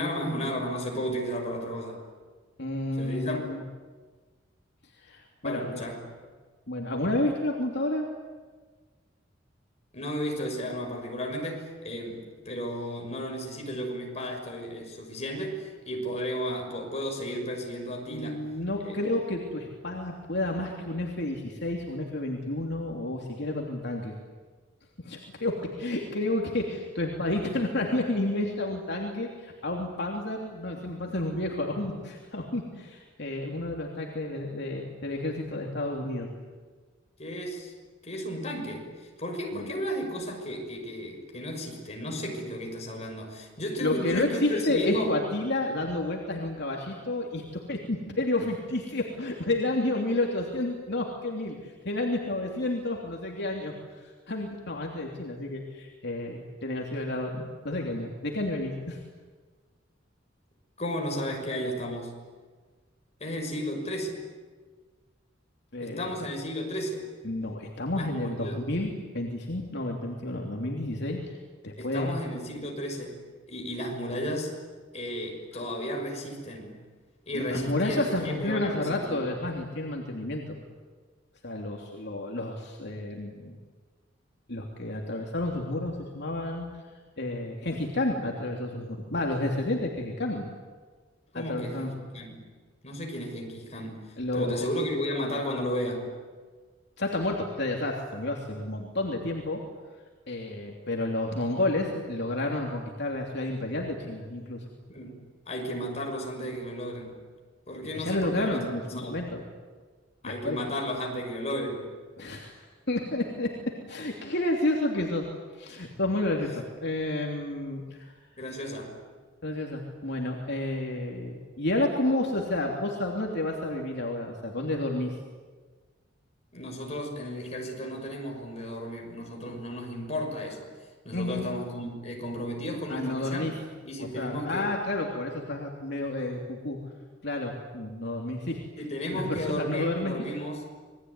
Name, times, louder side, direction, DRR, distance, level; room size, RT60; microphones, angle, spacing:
voice 1, 0.0-2.0 3.0-3.4 5.4-6.0 9.9-18.4 18.8-19.0 37.2-37.7 38.0-45.1 60.8-62.1 63.2-64.2 65.8-67.1 68.0-68.6 71.8-73.2 73.5-74.6 74.9-76.8 77.3-79.2 91.3-92.4 92.8-96.1 104.9-105.2 105.5-107.1 107.7-109.2 110.2-111.9 118.4-118.9 126.5-130.7 131.0-133.5 133.8-134.7 138.8-140.6, equal, 35° left, 2 dB, 6.3 m, -34 dB
voice 2, 2.6-3.6 5.0-5.8 6.7-8.0 18.1-24.1 25.0-36.3 39.5-39.7 43.8-59.0 65.7-66.1 67.2-71.3 71.6-72.1 77.3-80.6 81.4-83.5 84.5-86.8 87.2-90.5 91.3-91.9 94.2-94.7 97.0-99.6 100.3-104.6 107.9-109.4 110.2-110.6 112.2-112.6 112.9-113.5 113.9-115.2 115.5-118.1 119.4-125.1 131.1-131.5 132.9-133.6 134.0-136.8 137.2-138.6 139.1-140.3, left 2 dB, 60° left, 0 dB, 3.1 m, -30 dB
27.5 x 21.0 x 9.8 m, 1.4 s
head